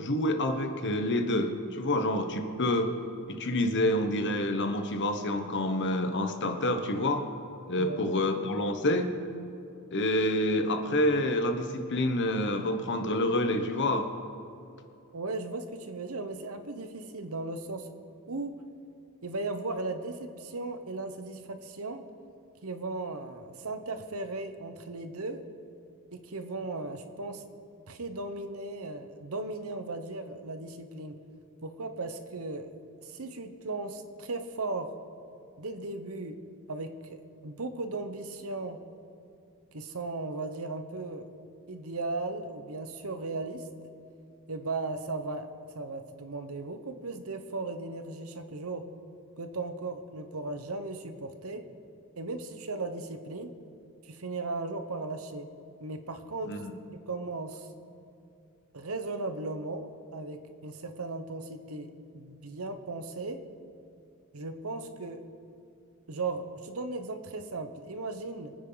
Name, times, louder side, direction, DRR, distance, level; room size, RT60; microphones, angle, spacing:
voice 1, 0.0-2.9 3.3-7.2 7.7-9.1 9.9-14.1 56.5-56.7, left 1 dB, 55° left, 6 dB, 1.2 m, -28 dB
voice 2, 7.8-8.2 15.1-17.9 18.3-18.5 19.2-22.0 22.6-25.4 26.1-27.5 27.9-31.2 31.6-32.7 33.0-34.9 35.6-36.4 36.7-37.2 37.4-38.8 39.7-41.3 41.7-43.6 44.5-45.5 45.7-48.8 49.4-51.6 52.2-53.5 54.0-55.5 55.8-56.7 57.1-57.7 58.7-61.9 62.1-63.4 64.3-65.2 66.1-68.5, right 3 dB, 70° right, 8 dB, 1.1 m, -36 dB
24.5 x 9.6 x 4.0 m, 2.7 s
head